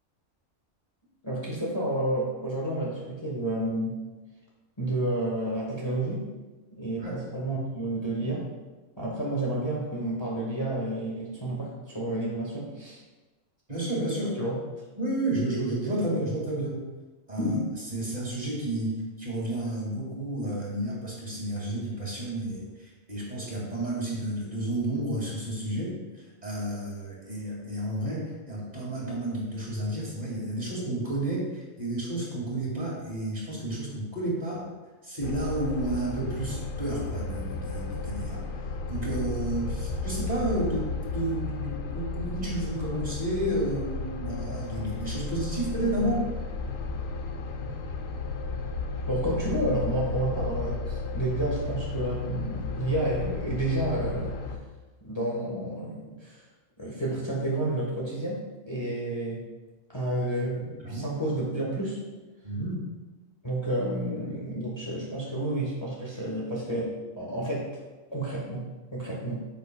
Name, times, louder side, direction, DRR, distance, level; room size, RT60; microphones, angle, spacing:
voice 1, 1.2-4.0 4.8-6.2 6.7-8.5 9.0-13.0 14.4-14.6 17.4-17.7 49.1-54.4 55.0-56.4 56.8-59.4 59.9-62.0 63.4-67.7 68.1-68.6 68.9-69.4, right 1 dB, 20° left, -5 dB, 1.3 m, -30 dB
voice 2, 13.7-14.3 15.0-16.8 17.3-17.6 17.9-34.7 35.0-38.4 38.9-40.9 41.1-46.3 60.8-61.1 62.4-62.8, right 1 dB, 30° right, -5 dB, 2.3 m, -31 dB
sound 1, 35.2-54.6, left 3 dB, 80° left, 1.1 m, -33 dB
9.2 x 7.5 x 2.2 m, 1.2 s
omnidirectional pair, 1.4 m